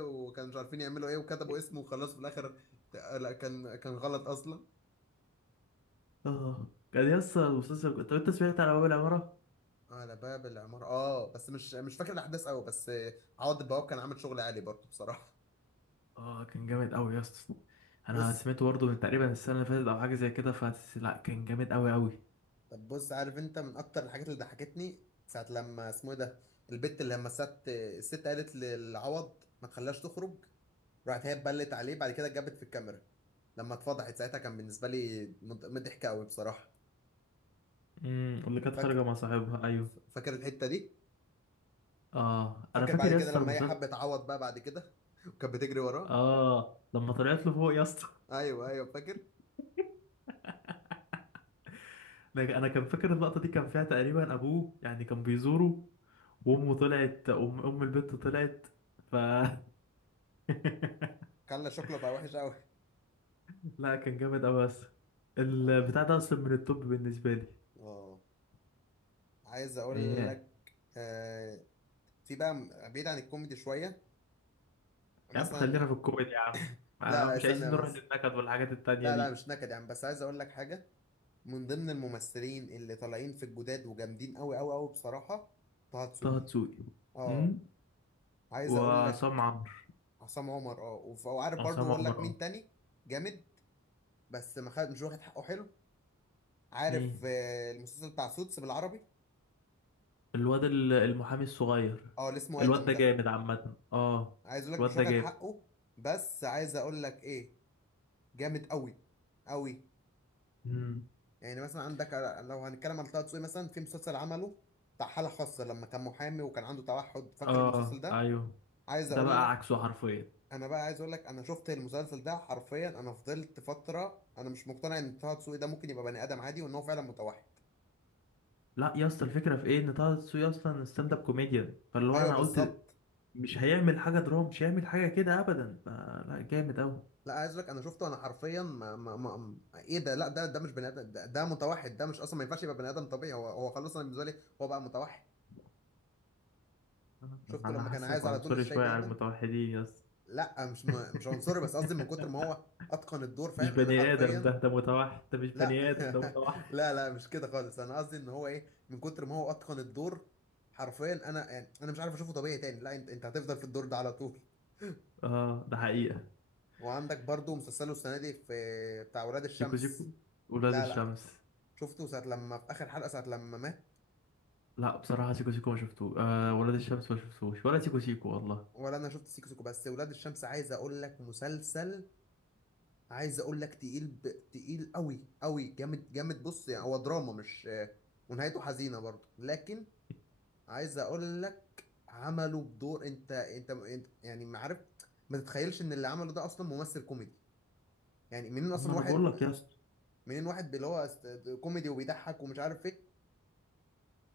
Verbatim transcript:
وكانوا مش عارفين يعملوا ايه وكتبوا اسمه وخلاص في الاخر. لا كان كان غلط اصلا. اه كان يسطا المسلسل. طب انت سمعت على باب العمارة؟ على باب العمارة اه، بس مش مش فاكر الاحداث قوي، بس عوض البواب كان عامل شغل عالي برضه بصراحة. اه كان جامد قوي يا اسطى. انا بص سمعته برضه من تقريبا السنه اللي فاتت او حاجه زي كده، ف لا كان جامد قوي قوي. طب بص، عارف انت من اكتر الحاجات اللي ضحكتني ساعة لما اسمه ايه ده، البت اللي لما الست الست قالت للعوض ما تخليهاش تخرج، راحت هي اتبلت عليه بعد كده جابت في الكاميرا لما اتفضحت ساعتها، كان بالنسبة لي مض- مضحك قوي بصراحة. امم اللي كانت خارجه فاكر مع صاحبها، ايوه. فاكر الحتة دي؟ اه انا فاكر فاكر بعد يا كده اسطى لما هي المسلسل. حبت تعوض بقى بعد كده وكانت بتجري وراه. اه لما طلعت له فوق يا اسطى. ايوه ايوه فاكر. انا أنا كان فاكر اللقطه دي كان فيها تقريبا ابوه يعني كان بيزوره، وامه طلعت، ام ام البنت طلعت. ف كان له شكله بقى وحش قوي. لا كان جامد قوي بس اه البتاع ده اصلا من التوب بالنسبه لي. اه. عايز اقول ايه. لك آه، في بقى م- بعيد عن الكوميدي شويه يا عم خلينا في مثلا. الكوميدي يا عم، آه، لا مش عايزين استنى نروح بس. للنكد والحاجات التانية لا لا دي. مش نكد يعني، بس عايز اقول لك حاجه. من ضمن الممثلين اللي طالعين في الجداد وجامدين قوي قوي قوي بصراحه، طه طه دسوقي. دسوقي. اه. امم عايز اقول وعصام لك عمرو. عصام عمر اه، وف- وعارف برضو عصام اقول عمر لك مين اه. تاني جامد بس ما خد مش واخد حقه حلو. عارف مين؟ آه، المسلسل بتاع سوتس بالعربي؟ الواد ال- المحامي الصغير. اه اللي اسمه الواد ادم ده ده. جامد عامة اه. عايز اقول لك الواد مش ده واخد جامد. حقه، بس عايز اقول لك ايه، جامد قوي قوي. امم يعني مثلا عندك لو هنتكلم عن طه دسوقي مثلا في مسلسل عمله بتاع حالة خاصة لما كان محامي وكان عنده توحد، فاكر المسلسل اه ده؟ ايوه. عايز ده اقول بقى لك، عكسه حرفيا. انا بقى عايز اقول لك انا شفت المسلسل ده حرفيا، انا فضلت فترة انا مش مقتنع ان طه دسوقي ده ممكن يبقى بني ادم عادي وان هو فعلا متوحد. لا يا اسطى الفكرة في ايه، ان طه دسوقي اصلا ستاند اب كوميديان، فاللي هو ايوه انا قلت بالظبط. مش هيعمل حاجة درام، مش هيعمل حاجة كده ابدا، فلا جامد اوي. لا عايز اقول لك انا شفته انا حرفيا ما ما ما ايه ده، لا ده ده مش بني ادم، ده, ده متوحد، ده مش اصلا ما ينفعش يبقى بني ادم طبيعي، هو هو خلاص انا بالنسبه لي هو بقى متوحد. شفته انا لما كان عايز حاسك على طول عنصري الشاي شوية على دايما. المتوحدين يا اسطى. لا مش م... مش عنصري، بس قصدي من كتر ما هو اتقن الدور مش فاهم انا بني ادم، ده حرفيا. ده متوحد، ده مش لا بني ادم، ده متوحد. لا لا مش كده خالص، انا قصدي ان هو ايه من كتر ما هو اتقن الدور حرفيا، انا يعني انا مش عارف اشوفه طبيعي تاني، لا انت انت هتفضل في الدور ده على طول. اه ده حقيقة. وعندك برضو مسلسله السنه دي في بتاع ولاد سيكو سيكو. الشمس. ولاد لا لا الشمس. شفته ساعه لما في اخر حلقه ساعه لما مات. لا بصراحة سيكو سيكو ما شفتوش، آه ولاد الشمس ما شفتوش ولا سيكو سيكو والله. ولا انا شفت سيكو سيكو، بس ولاد الشمس عايز اقول لك مسلسل، عايز اقول لك تقيل ب... تقيل قوي قوي، جامد جامد. بص يعني هو دراما مش، ونهايته حزينه برضه، لكن عايز اقول لك عمله بدور انت انت, انت يعني ما عارف، ما تتخيلش ان اللي عمله ده اصلا ممثل كوميدي. يعني منين اصلا ما انا بقول واحد، لك يا اسطى. منين واحد اللي هو است- كوميدي وبيضحك ومش عارف ايه،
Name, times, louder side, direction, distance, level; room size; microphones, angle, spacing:
voice 1, 0.0-2.6 2.9-4.6 9.9-15.3 18.1-18.4 22.7-25.0 25.3-26.4 26.7-29.3 29.7-30.4 31.1-33.0 33.6-36.7 38.8-39.0 40.2-40.9 42.8-44.9 45.2-46.1 48.3-49.2 61.5-62.6 65.6-65.8 67.8-68.2 69.4-70.4 70.9-71.6 72.3-74.0 75.3-75.8 76.5-76.8 77.1-77.9 79.0-80.8 81.4-85.5 85.9-86.3 87.1-87.5 88.5-89.2 90.2-92.6 93.1-93.4 94.3-95.7 96.7-99.0 102.2-102.9 104.4-105.6 106.0-107.5 108.3-108.9 109.5-109.8 111.4-114.6 115.0-118.1 118.9-119.5 120.5-127.4 132.1-132.7 137.3-145.2 147.5-149.1 150.3-152.6 152.9-154.5 155.5-160.2 160.7-164.4 164.8-165.0 166.8-169.8 170.7-171.0 171.8-173.8 176.4-176.6 178.7-182.0 183.1-187.9 188.3-189.9 190.7-191.6 192.1-194.8 195.3-197.3 198.3-199.2 200.3-202.9, left 2 dB, 15° left, 0.3 m, -39 dB
voice 2, 6.2-6.7 6.9-9.3 16.2-17.4 18.0-22.2 38.0-39.9 42.1-43.7 46.1-46.6 46.9-48.1 50.4-50.5 51.7-55.8 56.4-58.6 59.1-59.6 60.5-61.1 63.6-64.8 65.4-67.5 69.9-70.3 75.3-76.6 77.0-79.3 86.2-86.9 87.3-87.6 88.7-89.8 91.6-92.3 96.9-97.1 100.3-102.0 102.6-104.3 104.8-105.2 110.6-111.0 117.4-118.5 119.2-120.2 128.8-132.7 133.3-137.0 147.2-149.9 150.9-151.0 153.6-156.7 165.2-166.2 169.7-169.9 170.5-171.1 174.8-178.6 198.7-199.6, left 5 dB, 80° left, 0.5 m, -31 dB
4.7 x 4.0 x 5.6 m
head